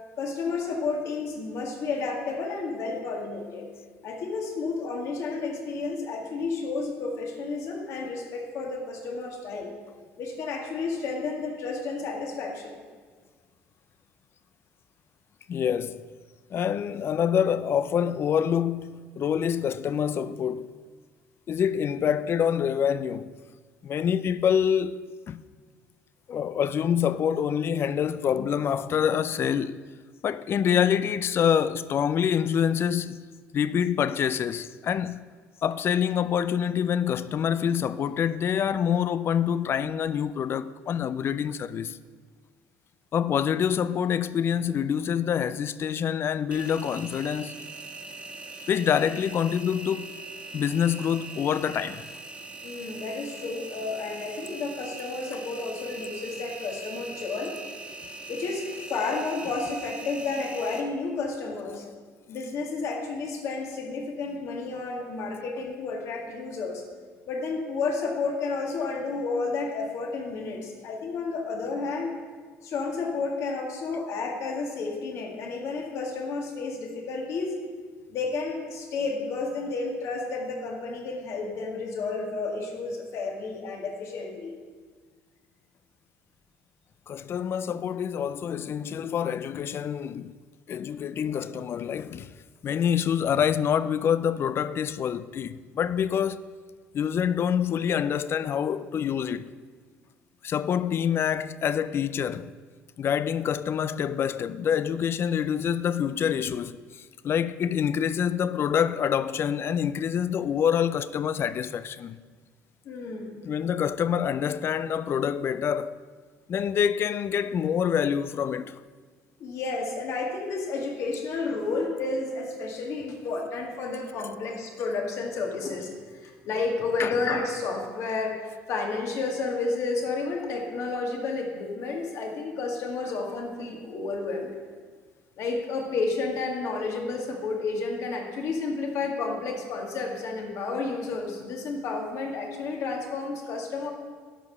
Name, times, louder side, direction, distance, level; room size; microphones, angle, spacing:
voice 1, 0.2-3.7 4.0-9.7 10.2-12.8 52.6-57.6 58.3-61.9 62.3-66.8 67.3-72.1 72.6-77.6 78.1-84.5 112.9-113.3 119.4-134.5 135.4-143.9, left 3 dB, 65° left, 2.0 m, -31 dB
voice 2, 15.5-16.0 16.5-20.7 21.5-23.3 23.8-25.4 26.3-29.8 30.2-33.2 33.5-35.2 35.6-42.0 43.1-47.6 48.7-50.1 50.5-52.1 87.1-90.3 90.7-92.3 92.6-96.4 96.9-99.5 100.4-102.5 103.0-112.2 113.4-116.0 116.5-118.8 127.0-127.1, left 8 dB, 50° left, 0.4 m, -26 dB
Engine, 46.5-60.8, right 2 dB, 20° right, 1.5 m, -41 dB
11.5 x 5.4 x 6.5 m
supercardioid pair, 85°, 5 cm